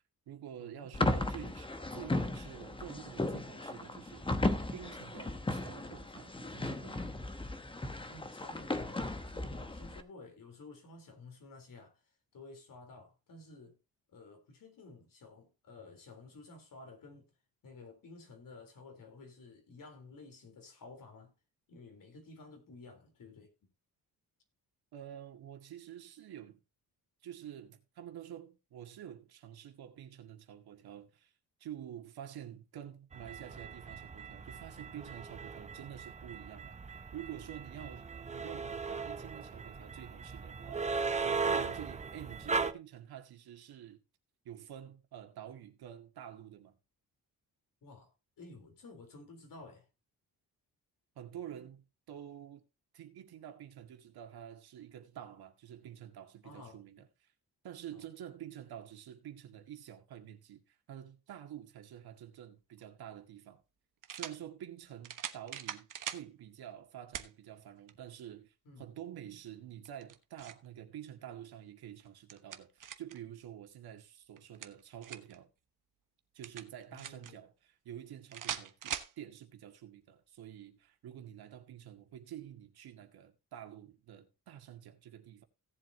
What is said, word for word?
如果要说最最重要是我个人是觉得是就是冰听说过诶，有时候刷小红书那些啊，都会刷到，但是呃不确定小呃小红书上刷的跟那个槟城的炒粿条会是一样类型的炒法吗？因为每个地方都不一样的，对不对？呃，我其实是有，就是他们都说我是有尝试过槟城的炒粿条，就发现跟马来西亚其他地方炒粿条，就发现槟城的炒粿条真的是不一样。如果说你要你要有北京的炒粿条最好吃的话，我建议，哎，你知道槟城它其实是有分呃岛屿跟大陆的嘛？哇，哎呦，这我真不知道哎。很多人都听一听到槟城就知道它是一个岛嘛，就是槟城岛是比较出啊名的。但是啊真正槟城岛只是槟城的一小块面积，它的大陆才是它真正比较大的地方。虽然说槟城岛屿会比较发展的比较繁荣，但是很嗯多美食你在大那个槟城大陆上也可以尝试得到的。就比如说我现在所说的炒粿条，就是在大山嗯。脚有一间炒粿条店店是比较出名的，所以如果你来到槟城，我会建议你去那个大陆的大山脚这个地方。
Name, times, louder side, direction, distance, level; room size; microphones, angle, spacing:
voice 1, 0.3-4.3 4.7-7.1 24.9-26.6 27.2-31.3 31.6-44.0 44.4-46.8 51.2-52.6 52.9-57.3 57.6-63.6 64.1-75.5 76.3-85.4, right 10 dB, 80° right, 2.0 m, -48 dB
sound 1, 0.9-10.0, left 2 dB, 15° left, 1.0 m, -36 dB
voice 2, 8.1-12.0 12.3-13.8 14.1-17.3 17.6-21.3 21.7-23.5 47.8-48.1 48.4-49.9 56.4-56.8 57.9-58.0 68.7-68.9 76.9-77.4, left 3 dB, 60° left, 3.7 m, -53 dB
sound 2, 33.1-42.7, right 4 dB, 20° right, 0.7 m, -38 dB
sound 3, 62.8-62.9 64.0-64.4 65.0-66.3 67.1-67.3 67.9-68.0 69.8-70.7 72.0-73.2 74.4-75.4 76.4-77.3 78.3-79.1, right 9 dB, 60° right, 1.2 m, -42 dB
17.0 x 7.8 x 2.8 m
cardioid pair, 130°, 37 cm